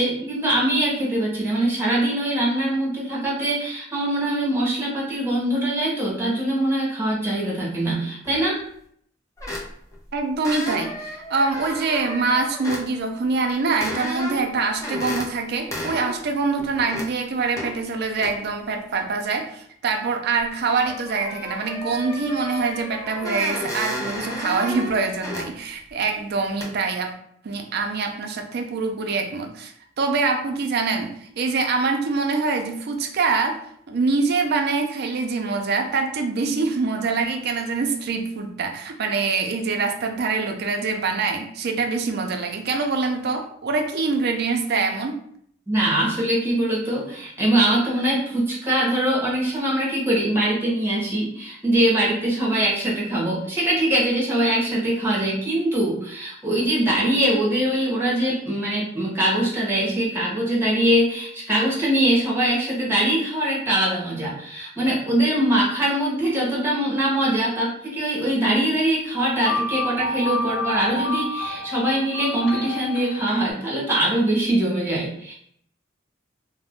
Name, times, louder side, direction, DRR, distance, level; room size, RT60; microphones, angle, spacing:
voice 1, 0.0-8.6 45.7-75.3, right 1 dB, 10° right, -5 dB, 0.9 m, -22 dB
sound 1, 8.2-8.4 9.4-10.0 10.4-12.8 13.8-14.5 14.8-15.3 15.7-16.2 16.6-17.1 17.6-17.8 18.2-18.4 20.4-20.5 20.8-25.5 25.9-26.0 26.6-26.7, left 1 dB, 15° left, 0.6 m, -32 dB
voice 2, 10.1-27.1 27.4-29.7 30.0-33.6 33.9-45.2, right 4 dB, 55° right, 4 dB, 0.4 m, -24 dB
sound 2, 69.1-73.5, left 2 dB, 80° left, 0.7 m, -29 dB
2.4 x 2.1 x 3.5 m, 0.66 s
head